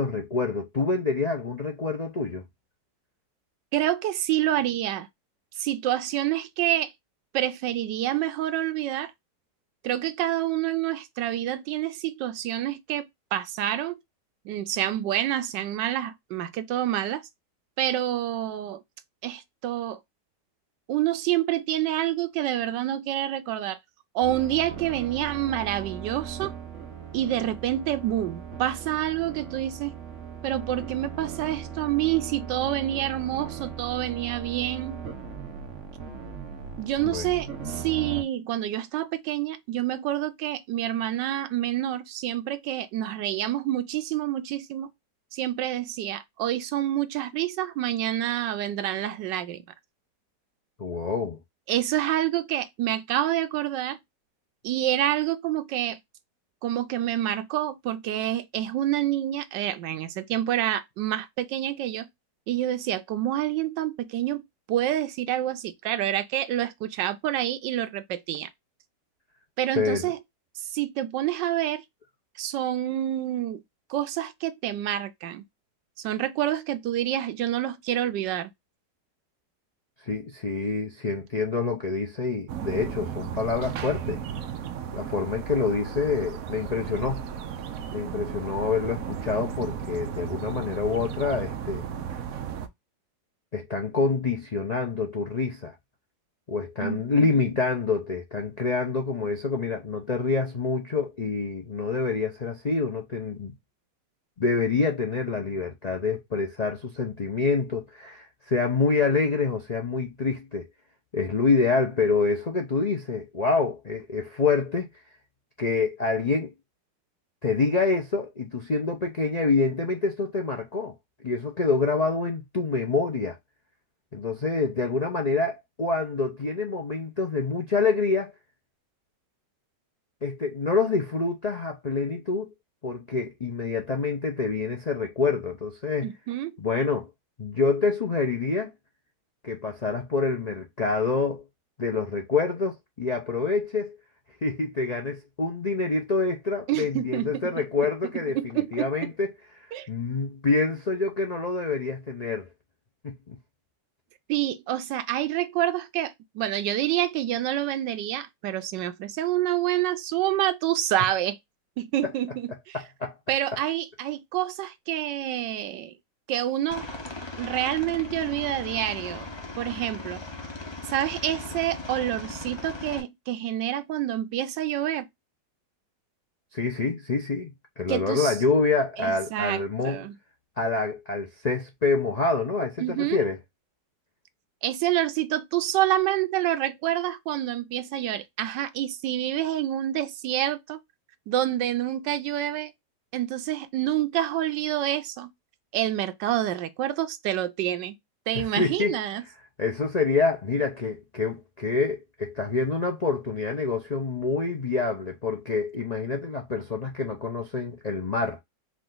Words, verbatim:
Los recuerdos. ¿Tú venderías algún recuerdo tuyo? Creo que sí lo haría. Situaciones que preferiría mejor olvidar. Creo que cada uno en nuestra vida tiene situaciones que pasaron, mm, sean buenas, sean malas, más que todo malas, pero esto, uno siempre tiene algo que de verdad no quiere recordar. O un día que venía maravilloso y de repente, boom, pasa algo que tú dices, pero ¿por qué me pasa esto a mí si todo venía hermoso, todo venía bien? Yo no sé Bueno, si cuando yo estaba pequeña, yo me acuerdo que mi hermana menor, siempre que nos reíamos muchísimo, muchísimo, siempre decía, hoy son muchas risas, mañana vendrán las lágrimas. wow. Eso es algo que me acabo de acordar y era algo como que, como que me marcó porque es una niña, eh, bueno, en ese tiempo era más pequeña que yo y yo decía, ¿cómo alguien tan pequeño puede decir algo así? Claro, era que lo escuchaba por ahí y lo repetía. Pero Pero, entonces, si te pones a ver, son cosas que te marcan, son recuerdos que tú dirías, yo no los quiero olvidar. sí, sí, sí entiendo lo que dice y de hecho son palabras fuertes. La forma en que lo dice me impresionó. Me impresionó haberlo escuchado porque de alguna manera u otra este, están condicionando tu risa o están Ujú. limitándote, están creando como eso que mira, no te rías mucho y no debería ser así, uno ten- debería tener la libertad de expresar sus sentimientos, sean muy alegres o sean muy tristes, es lo ideal, pero eso que tú dices, wow, es, es fuerte que alguien te diga eso y tú siendo pequeña, evidentemente esto te marcó y eso quedó grabado en tu memoria. Entonces, de alguna manera, cuando tiene momentos de mucha alegría, este, no los disfrutas a plenitud porque inmediatamente te viene ese recuerdo. Entonces, Ujú. bueno, yo te sugeriría que pasaras por el mercado de los recuerdos y aproveches y te ganes un dinerito extra vendiendo ese recuerdo que definitivamente mm, pienso yo que no lo deberías tener. Sí, o sea, hay recuerdos que, bueno, yo diría que yo no lo vendería, pero si me ofrecen una buena suma, tú sabes. Pero hay, hay cosas que, que uno realmente olvida a diario. Por ejemplo, ¿sabes ese olorcito que, que genera cuando empieza a llover? Sí, sí, sí, sí. El Que tú... olor a la s- lluvia, al, al, Exacto. mo- a la- al césped mojado, ¿no? ¿A ese te Ujú. refieres? Ese olorcito tú solamente lo recuerdas cuando empieza a llover. Ajá, y si vives en un desierto donde nunca llueve, entonces nunca has olido eso. El mercado de recuerdos te lo tiene. ¿Te Sí, imaginas? eso sería, mira, que, que, que estás viendo una oportunidad de negocio muy viable, porque imagínate las personas que no conocen el mar.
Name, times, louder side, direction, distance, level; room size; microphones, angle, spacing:
voice 1, 0.0-2.4 37.0-37.3 50.8-51.4 69.7-70.1 80.0-84.2 84.9-87.2 87.9-91.8 93.5-95.7 96.5-103.5 104.4-110.7 111.1-114.9 115.6-116.5 117.4-120.9 121.2-123.4 124.1-128.3 130.2-132.5 132.8-136.1 136.6-137.1 137.4-138.7 139.4-141.4 141.8-144.0 144.4-149.3 149.9-152.5 153.0-153.4 162.7-163.1 176.5-180.0 180.6-183.4 198.3-199.0 199.6-208.4, left 4 dB, 70° left, 0.3 m, -26 dB
voice 2, 3.7-5.1 5.6-6.9 7.3-9.1 9.8-14.0 14.4-17.2 17.8-18.8 19.2-20.0 20.9-23.8 24.1-26.5 27.1-29.9 30.4-35.0 36.8-44.9 45.3-49.6 51.7-54.0 54.6-56.0 56.6-62.1 62.5-64.4 64.7-68.5 69.6-70.2 70.7-71.8 72.4-73.6 73.9-75.4 76.0-78.5 96.8-97.5 136.0-136.5 146.7-147.6 148.3-149.1 149.7-149.9 154.3-161.4 161.8-162.8 163.3-166.0 166.3-166.9 167.4-169.3 169.6-170.2 170.9-175.1 177.9-178.4 179.0-180.1 182.8-183.2 184.6-190.8 191.3-192.7 193.1-195.3 195.7-198.0 198.3-199.2, right 12 dB, 85° right, 1.3 m, -27 dB
sound 1, 24.2-38.2, right 7 dB, 50° right, 1.2 m, -38 dB
sound 2, 82.5-92.7, right 8 dB, 65° right, 0.9 m, -34 dB
Aircraft, 166.7-173.0, left 3 dB, 20° left, 0.7 m, -38 dB
4.9 x 2.5 x 3.7 m
omnidirectional pair, 1.9 m